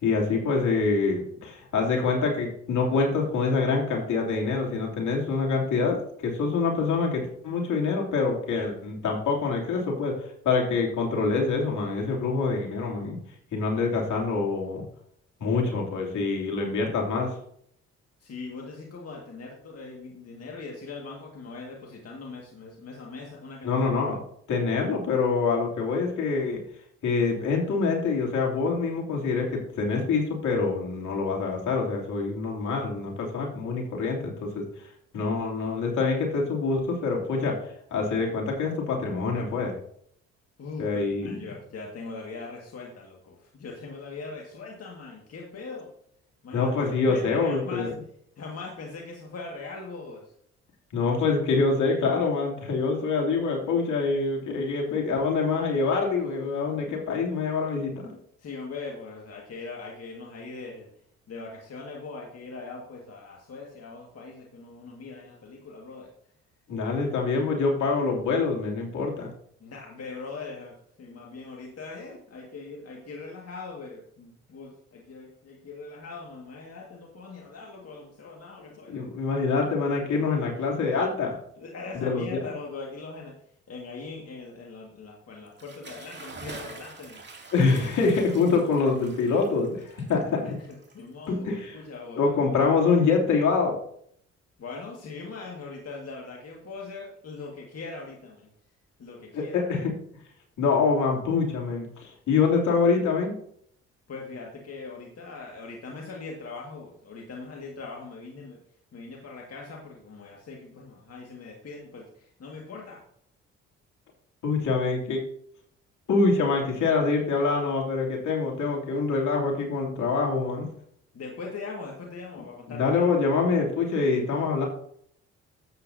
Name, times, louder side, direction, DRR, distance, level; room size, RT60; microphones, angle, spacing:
voice 1, 0.0-13.2 13.5-14.8 15.4-17.4 23.6-24.2 24.5-26.6 27.0-34.6 35.1-39.8 40.8-41.3 46.5-47.9 50.9-58.1 66.7-69.3 78.9-81.4 81.9-82.4 87.5-90.5 91.3-91.8 92.2-93.8 99.3-99.9 100.6-103.3 114.4-115.2 116.1-120.6 122.7-124.6, left 4 dB, 60° left, -1 dB, 3.0 m, -25 dB
voice 2, 18.2-23.9 40.6-45.9 46.4-46.7 47.1-47.9 48.4-50.3 58.4-60.9 61.3-66.1 69.6-79.1 81.6-83.3 83.7-87.2 90.9-92.2 94.6-98.5 99.0-99.6 104.1-108.6 108.9-113.0 121.1-123.1, left 4 dB, 45° left, -1 dB, 1.9 m, -41 dB
Bathtub (filling or washing) / Splash splatter, 85.5-91.4, right 3 dB, 30° right, 2.5 m, -46 dB
13.0 x 8.1 x 2.8 m, 0.66 s
hypercardioid pair, 55°, 33 cm